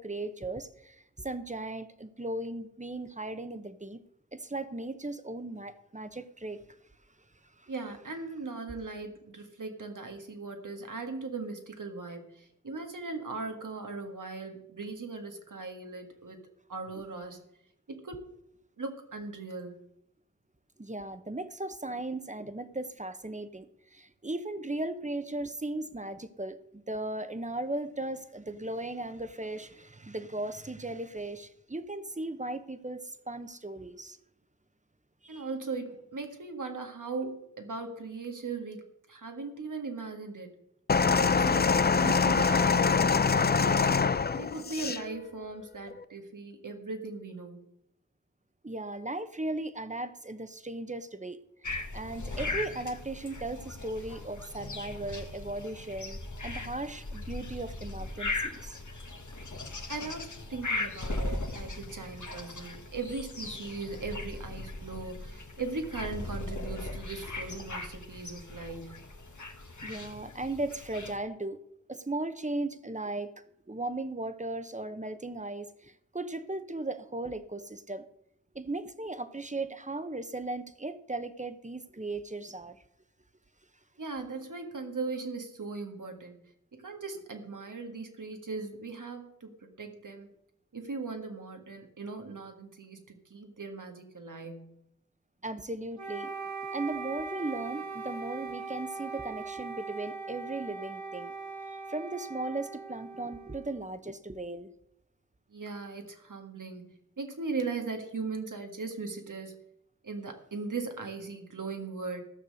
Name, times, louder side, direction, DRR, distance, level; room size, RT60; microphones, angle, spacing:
voice 1, 0.0-4.0 4.3-6.6 7.6-7.7 16.9-17.1 20.8-34.2 35.2-35.5 48.6-51.4 51.6-58.8 69.8-71.6 71.9-73.3 73.7-78.1 78.5-82.8 95.4-101.3 101.9-104.7, right 2 dB, 25° right, 11 dB, 1.0 m, -37 dB
voice 2, 7.7-16.4 16.7-17.4 17.9-18.3 18.8-19.8 35.3-40.5 41.2-43.9 44.4-47.6 59.9-69.0 84.0-86.4 86.7-90.3 90.7-94.7 105.5-109.6 110.0-112.2, right 4 dB, 85° right, 4 dB, 1.8 m, -39 dB
sound 1, 40.9-45.0 45.9-46.0, left 5 dB, 35° left, 0.4 m, -24 dB
sound 2, 51.6-71.2, left 2 dB, 70° left, 1.4 m, -38 dB
Wind instrument woodwind instrument, 96.0-104.0, right 4 dB, 65° right, 1.7 m, -40 dB
14.0 x 6.6 x 6.4 m, 0.80 s
wide cardioid pair, 50°, 30 cm